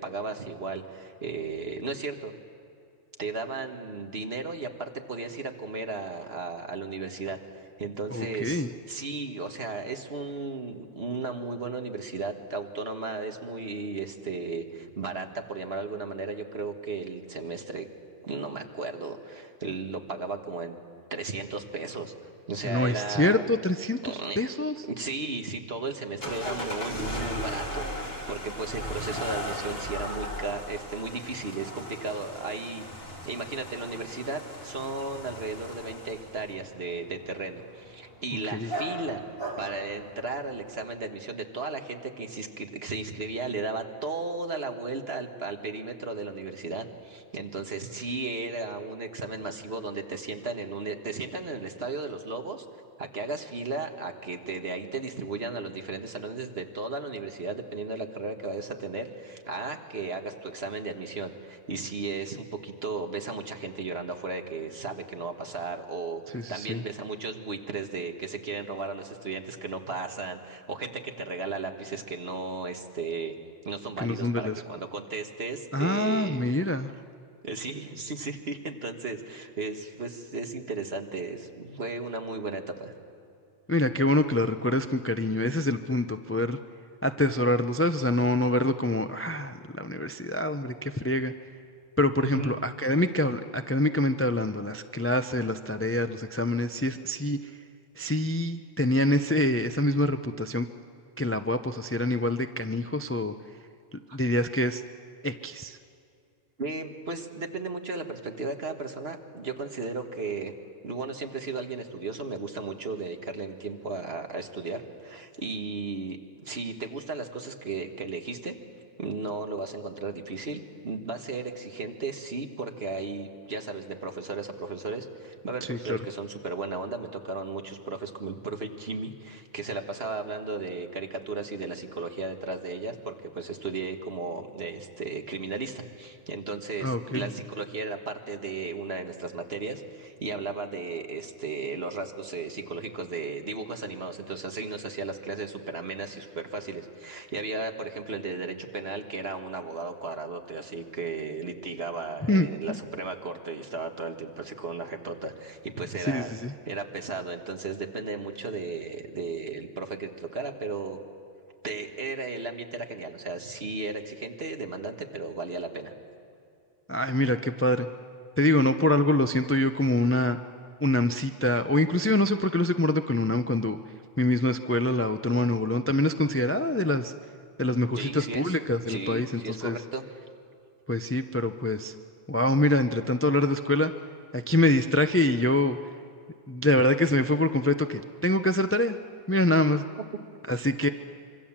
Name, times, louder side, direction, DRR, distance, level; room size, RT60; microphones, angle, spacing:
voice 1, 0.0-2.3 3.2-7.4 7.8-8.6 8.9-17.9 18.2-20.8 21.1-22.1 22.5-23.5 24.0-24.4 24.9-39.2 39.6-52.7 53.0-73.4 73.7-76.5 77.4-82.9 92.2-92.6 104.1-104.2 106.6-110.5 110.8-118.6 119.0-156.3 156.7-161.0 161.6-165.9 177.9-178.6 178.9-180.1 190.5-190.9, right 3 dB, 50° right, 5 dB, 1.8 m, -35 dB
voice 2, 8.1-8.7 22.6-24.9 38.5-38.7 66.3-66.8 74.0-74.5 75.7-76.9 83.7-86.6 87.0-91.3 92.0-97.5 98.0-100.7 101.2-103.3 103.9-104.8 105.2-105.8 125.7-126.0 136.8-137.3 152.3-152.8 156.0-156.5 166.9-167.9 168.4-170.4 170.8-173.8 174.2-177.1 177.6-179.8 180.9-181.9 182.3-183.9 184.3-185.8 186.5-189.0 189.3-189.8 190.5-190.9, left 1 dB, 20° left, 8 dB, 0.3 m, -25 dB
sound 1, 26.2-36.4, equal, 50° left, 3.9 m, -37 dB
Dog, 35.6-40.9, right 1 dB, 20° right, 4.3 m, -41 dB
25.5 x 24.5 x 7.4 m, 2.4 s
omnidirectional pair, 1.3 m